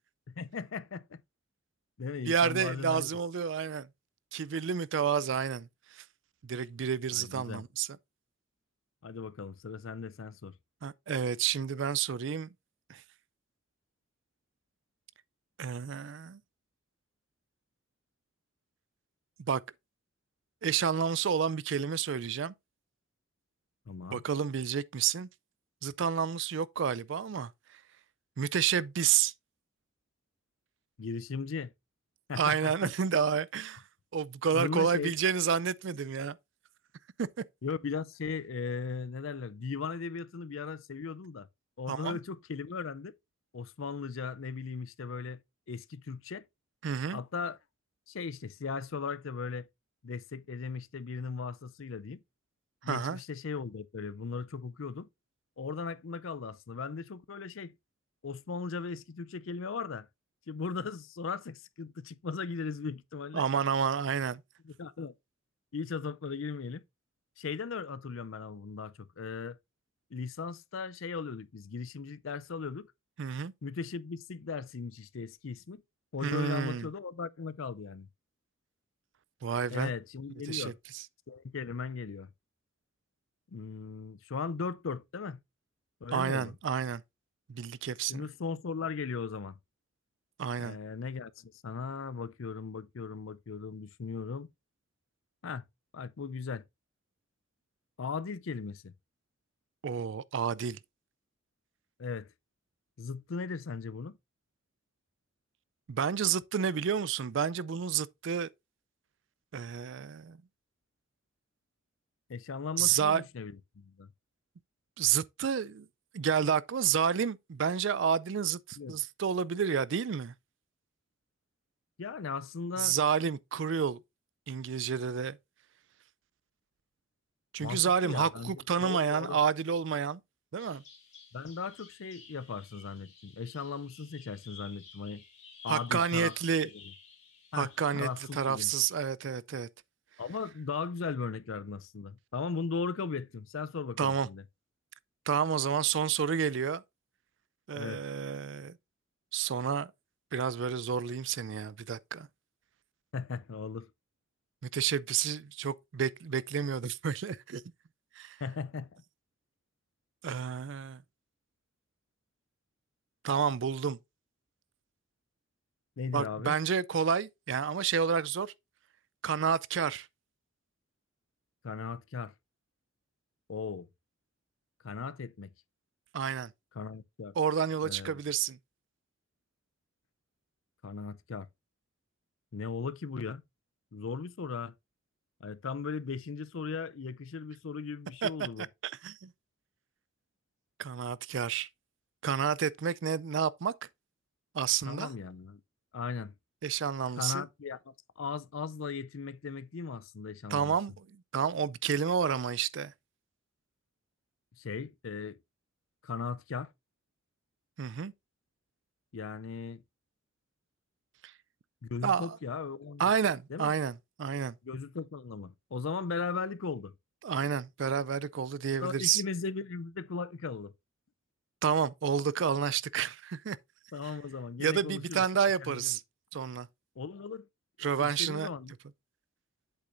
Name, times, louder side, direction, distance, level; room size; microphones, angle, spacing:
voice 1, 0.3-1.2 2.0-3.1 7.1-7.6 9.0-10.6 23.9-24.2 31.0-31.7 32.3-32.9 34.5-35.1 37.6-41.5 41.8-43.1 43.5-45.4 45.7-46.5 47.1-47.6 48.1-49.7 50.0-52.2 52.8-55.1 55.6-57.7 58.2-60.1 60.5-63.4 64.6-65.1 65.7-66.8 67.4-69.6 70.1-72.9 73.6-75.8 76.1-78.1 79.7-80.8 81.3-82.3 83.5-85.4 86.0-86.5 88.1-89.6 90.6-94.5 95.4-95.6 95.9-96.6 98.0-98.9 102.0-102.3 103.0-104.2 112.3-114.1 118.8-119.0 122.0-123.0 127.6-129.4 131.3-135.2 135.6-136.7 137.5-138.7 140.2-144.4 147.7-148.0 153.1-153.9 158.4-159.0 166.0-166.6 171.6-172.3 173.5-173.9 174.8-175.5 176.7-177.3 177.8-178.2 180.8-181.5 182.5-183.4 183.9-184.8 185.4-188.6 194.9-195.6 195.9-196.3 197.2-200.7 204.6-205.4 206.0-206.7 209.1-209.8 211.8-213.1 213.5-213.7 214.6-216.9 218.8-220.7 223.9-225.2 225.6-226.0 227.0-227.5 228.0-228.7, left 5 dB, 75° left, 0.5 m, -37 dB
voice 2, 2.3-3.9 4.3-5.7 5.9-6.0 6.4-7.9 10.8-12.5 12.9-13.0 15.6-16.4 19.5-19.6 20.6-22.5 24.1-25.3 25.8-27.5 28.4-29.3 32.4-33.8 34.1-36.4 37.2-37.3 41.9-42.2 46.8-47.2 52.9-53.2 63.3-64.4 73.2-73.5 76.2-76.9 79.4-79.9 80.5-81.0 86.1-87.0 87.5-88.3 90.4-90.8 99.8-100.8 105.9-108.5 109.5-110.4 112.8-113.2 115.0-115.9 116.1-120.3 122.8-124.0 124.5-125.4 127.5-130.2 130.5-130.8 135.7-136.7 137.5-139.7 144.0-144.3 145.3-146.8 147.7-148.8 149.3-149.9 150.3-152.3 154.7-157.6 158.2-158.4 160.2-161.0 163.2-164.0 166.1-168.5 169.2-170.1 176.1-176.5 177.4-178.6 188.2-188.3 188.8-189.3 190.8-191.7 192.2-193.7 194.5-195.1 196.6-197.4 200.5-202.9 207.8-208.1 212.0-212.3 213.0-214.5 217.2-219.2 221.6-223.6 224.6-226.0 226.3-226.7 227.8-228.5, right 7 dB, 65° right, 0.4 m, -30 dB
Bird vocalization bird call bird song, 130.6-139.0, left 6 dB, 35° left, 2.7 m, -53 dB
8.1 x 6.8 x 2.5 m
head